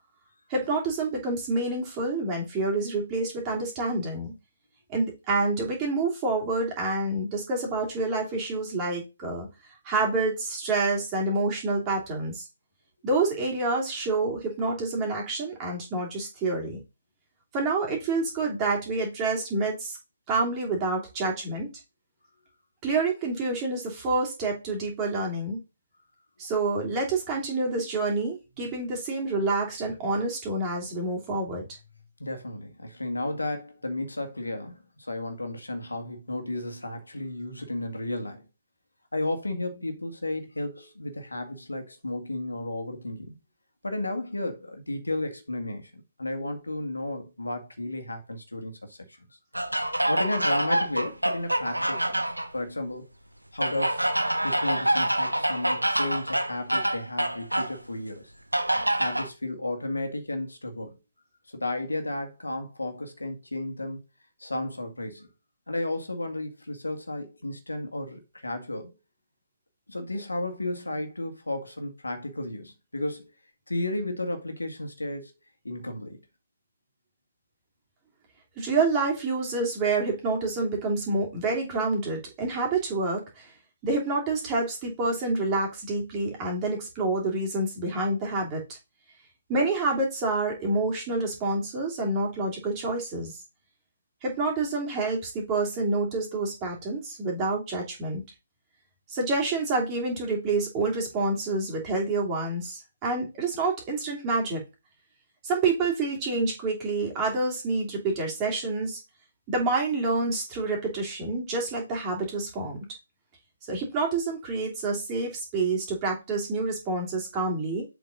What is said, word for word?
Hypnotism becomes meaningful when fear is replaced with understanding. And, and we can move forward and discuss about real life issues like uh, habits, stress, and emotional patterns. Those areas show hypnotism in action and not just theory. For now, it feels good that we addressed myths calmly without judgment. Clearing confusion is the first step to deeper learning. So let us continue this journey, keeping the same relaxed and honest tone as we move forward. Definitely. Actually, now that the myths are clear, so I want to understand how hypnosis is actually used in a real life. I often hear people say it helps with the habits like smoking or overthinking, but I never hear a detailed explanation, and I want to know what really happens during such sessions. Not in a dramatic way, but in a practical sense. For example, how does hypnotism help someone change a habit they have repeated for years? Habits feel automatic and stubborn. So the idea that calm focus can change them sounds surprising. And I also wonder if results are instant or gradual. So this hour feels right to focus on practical use because theory without application stays incomplete. Real life uses where hypnotism becomes more very grounded. In habit work, the hypnotist helps the person relax deeply and then explore the reasons behind the habit. Many habits are emotional responses and not logical choices. Hypnotism helps the person notice those patterns without judgment. Suggestions are given to replace old responses with healthier ones, and it is not instant magic. Some people feel change quickly, others need repeated sessions. The mind learns through repetition, just like the habit was formed. So, hypnotism creates a safe space to practice new responses calmly.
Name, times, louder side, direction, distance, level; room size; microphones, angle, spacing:
voice 1, 0.5-4.3 4.9-9.5 9.8-12.4 13.0-16.8 17.5-20.0 20.3-21.7 22.8-25.6 26.4-31.6 58.8-58.9 78.6-83.5 83.8-88.6 89.5-93.4 94.2-98.2 99.1-104.6 105.4-109.0 109.5-112.8 113.7-117.8, right 3 dB, 20° right, 2.8 m, -28 dB
voice 2, 32.2-38.5 39.1-43.4 43.8-49.2 50.1-52.2 52.5-53.1 53.5-54.1 54.4-58.3 58.9-61.0 61.5-64.0 64.4-65.3 65.7-68.9 69.9-73.3 73.7-75.3 75.6-76.2, left 2 dB, 80° left, 1.9 m, -33 dB
sound 1, 49.6-52.5 53.6-57.8 58.5-59.3, right 1 dB, 90° right, 0.9 m, -26 dB
7.6 x 4.7 x 3.9 m
figure-of-eight pair, 140°, 0 cm